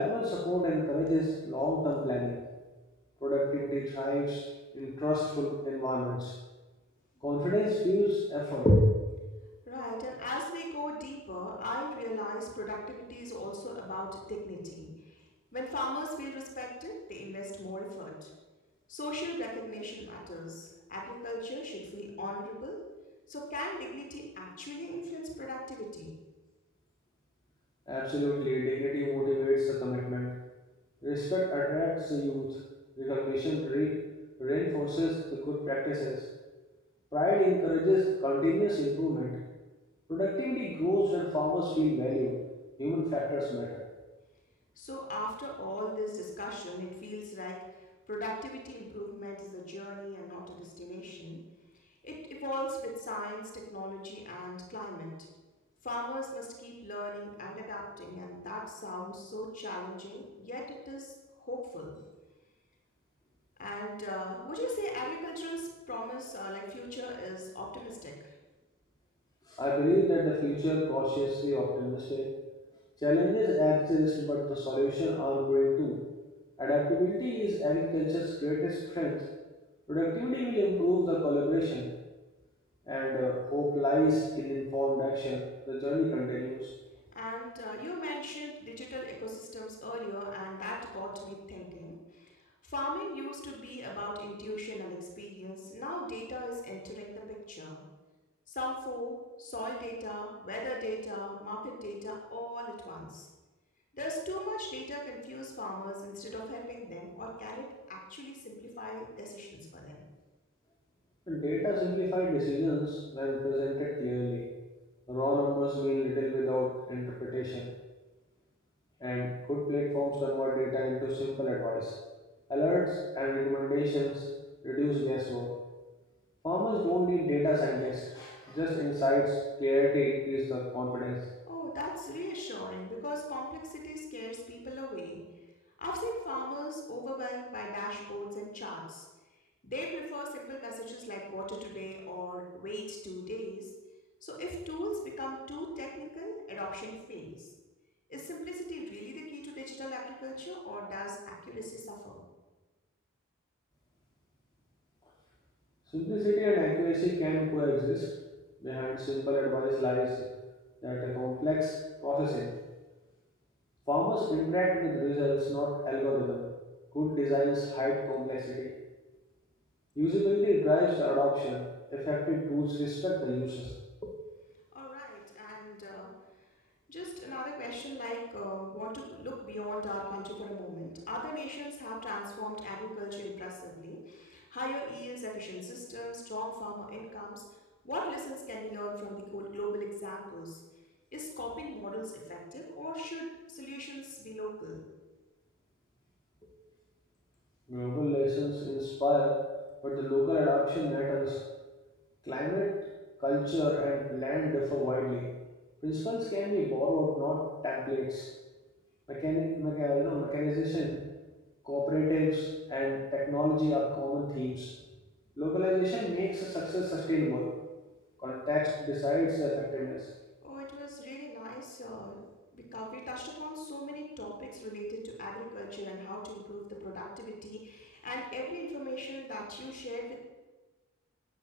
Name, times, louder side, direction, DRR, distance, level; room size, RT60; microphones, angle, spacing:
voice 1, 0.0-2.4 3.2-4.5 4.7-6.3 7.2-8.8 27.9-30.3 31.0-32.6 33.0-34.0 34.4-36.2 37.1-39.4 40.1-42.4 42.8-43.8 69.5-72.3 73.0-76.0 76.6-79.2 79.9-81.9 82.9-86.7 111.3-114.5 115.1-117.7 119.0-121.9 122.5-124.3 124.6-125.6 126.4-131.3 155.9-158.1 158.6-160.3 160.8-162.5 163.9-166.5 166.9-168.7 170.0-173.7 174.0-174.1 197.7-199.4 199.8-201.4 202.2-202.7 203.2-205.3 205.8-208.3 209.1-211.0 211.6-214.7 215.4-217.5 218.2-220.1, left 1 dB, 20° left, -4 dB, 3.6 m, -29 dB
voice 2, 9.7-15.2 15.5-18.3 18.9-22.8 23.3-26.1 44.8-51.4 52.0-55.1 55.8-62.0 63.6-68.3 87.1-92.4 92.6-97.8 98.5-103.3 103.9-110.0 131.5-135.2 135.8-139.1 139.6-143.7 144.2-147.5 148.1-152.2 174.7-176.1 176.9-187.4 187.8-190.6 191.1-194.8 220.4-222.2 222.5-230.2, left 1 dB, 40° left, 1 dB, 6.3 m, -39 dB
20.5 x 15.5 x 9.7 m, 1.2 s
head